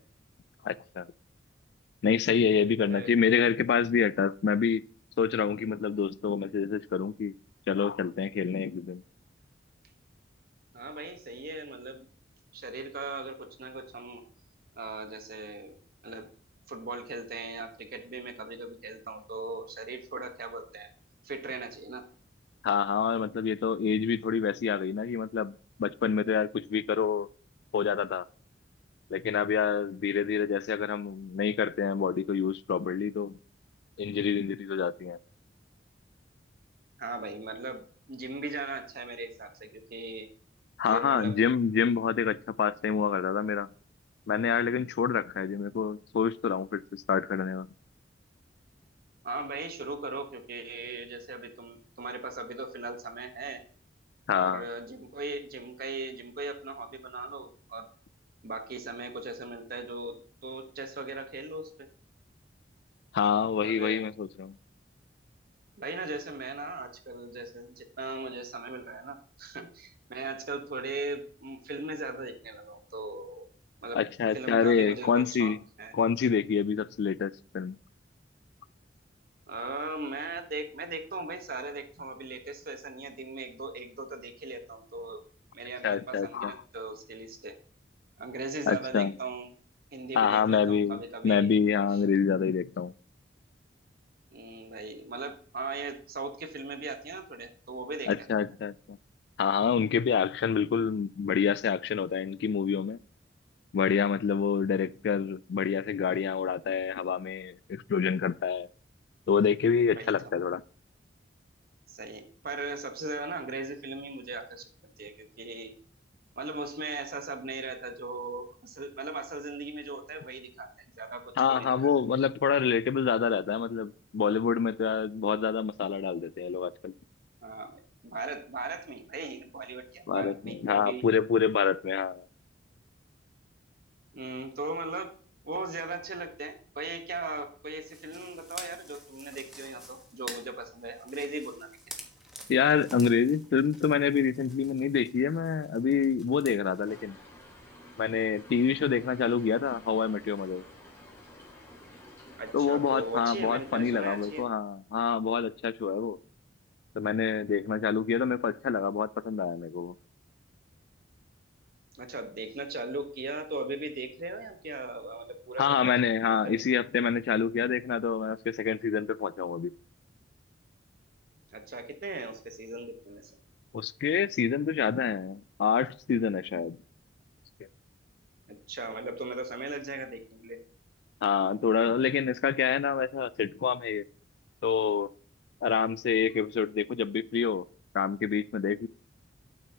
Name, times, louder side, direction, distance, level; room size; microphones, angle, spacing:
voice 1, 0.6-1.1 2.0-4.8 5.2-7.3 7.7-9.0 22.6-27.3 27.7-28.3 29.1-33.3 34.0-35.2 40.8-43.7 44.3-47.7 54.3-54.6 63.1-64.6 73.9-75.6 75.9-77.8 85.8-86.5 88.7-89.1 90.2-92.9 98.1-99.0 99.4-103.0 103.7-108.7 109.3-110.6 121.4-126.9 130.1-132.2 142.5-147.2 148.0-150.6 152.5-156.2 157.0-159.9 165.6-169.7 173.7-176.8 181.2-184.0 184.6-185.1 185.6-187.7 187.9-188.9, left 7 dB, 70° left, 0.3 m, -27 dB
voice 2, 2.8-3.1 10.7-12.1 12.5-14.2 14.8-15.8 16.0-16.3 16.7-20.9 21.2-22.0 37.0-40.3 40.9-41.4 49.2-53.6 54.3-57.9 58.4-60.2 60.4-61.9 63.6-64.0 65.8-73.5 73.8-74.0 74.3-75.5 75.8-75.9 79.5-85.2 85.5-87.6 88.2-89.5 89.9-91.5 94.3-98.1 109.9-110.1 111.9-114.7 115.0-115.7 116.4-120.7 121.0-121.7 127.4-131.0 134.1-135.1 135.4-141.7 152.4-154.4 161.9-165.9 166.3-166.6 171.5-173.3 178.5-180.6, right 2 dB, 60° right, 1.2 m, -38 dB
sound 1, 137.8-147.0, equal, 5° right, 1.2 m, -48 dB
sound 2, 146.8-154.4, left 1 dB, 15° left, 2.7 m, -52 dB
9.1 x 7.7 x 2.9 m
head